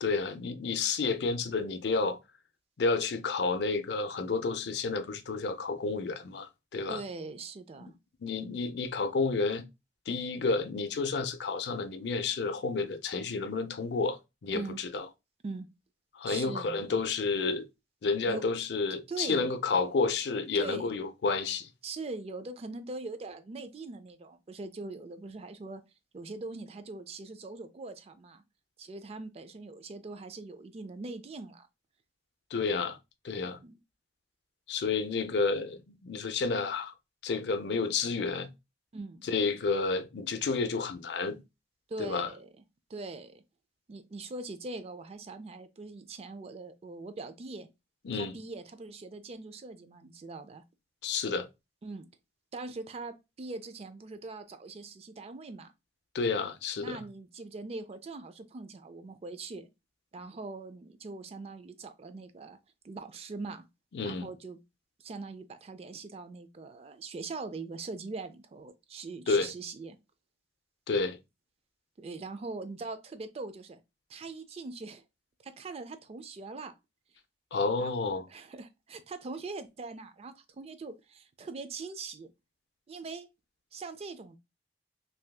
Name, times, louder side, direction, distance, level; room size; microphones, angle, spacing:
voice 1, 0.0-2.2 2.8-7.0 8.2-9.6 10.1-14.2 14.4-15.1 16.1-17.6 18.0-21.7 32.5-33.0 33.2-33.6 34.7-36.9 37.2-38.5 39.3-41.4 42.0-42.3 48.0-48.4 51.0-51.5 56.1-57.0 63.9-64.2 69.3-69.5 70.9-71.2 77.5-78.2, left 4 dB, 65° left, 0.5 m, -30 dB
voice 2, 6.9-7.9 14.5-14.8 15.4-15.7 16.3-16.9 18.3-18.4 19.1-19.5 20.6-20.9 21.8-25.8 26.1-28.4 28.8-31.7 33.5-33.8 38.9-39.2 41.9-42.5 42.9-43.4 43.9-47.7 48.2-50.6 51.8-52.1 52.5-55.7 56.8-59.7 60.1-62.6 62.8-63.6 64.1-64.6 65.0-70.0 72.0-73.8 74.1-75.0 75.4-76.7 77.8-78.0 78.3-82.3 82.9-83.3 83.7-84.4, right 3 dB, 35° right, 0.3 m, -42 dB
3.4 x 2.7 x 2.2 m
head